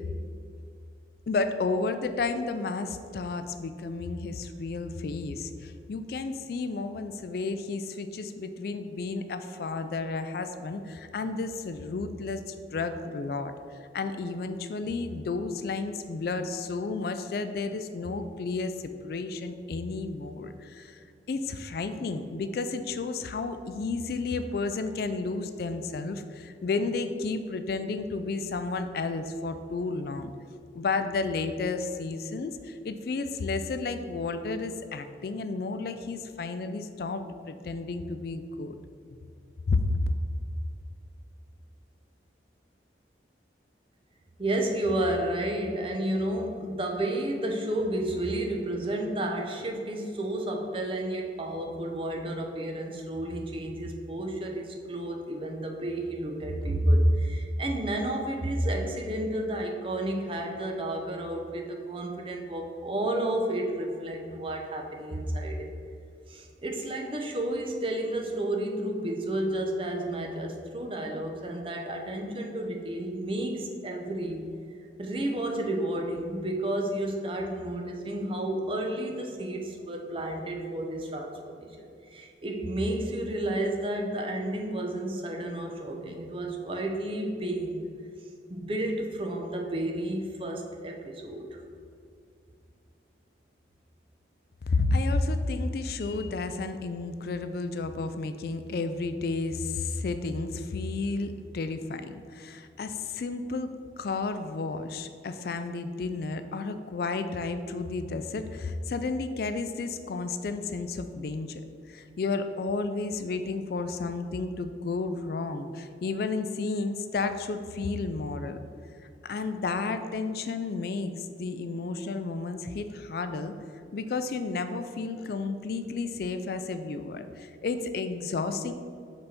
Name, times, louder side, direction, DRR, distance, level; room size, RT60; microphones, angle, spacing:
voice 1, 1.3-13.5 13.9-30.3 30.7-38.8 39.7-40.1 94.7-103.7 104.0-111.6 111.9-118.6 119.2-123.6 123.9-128.7, left 3 dB, 55° left, 9 dB, 0.4 m, -32 dB
voice 2, 44.4-65.7 66.3-74.5 75.0-81.8 82.1-87.9 88.5-91.6, right 1 dB, 30° right, 2 dB, 0.7 m, -31 dB
5.4 x 4.0 x 5.9 m, 2.4 s
head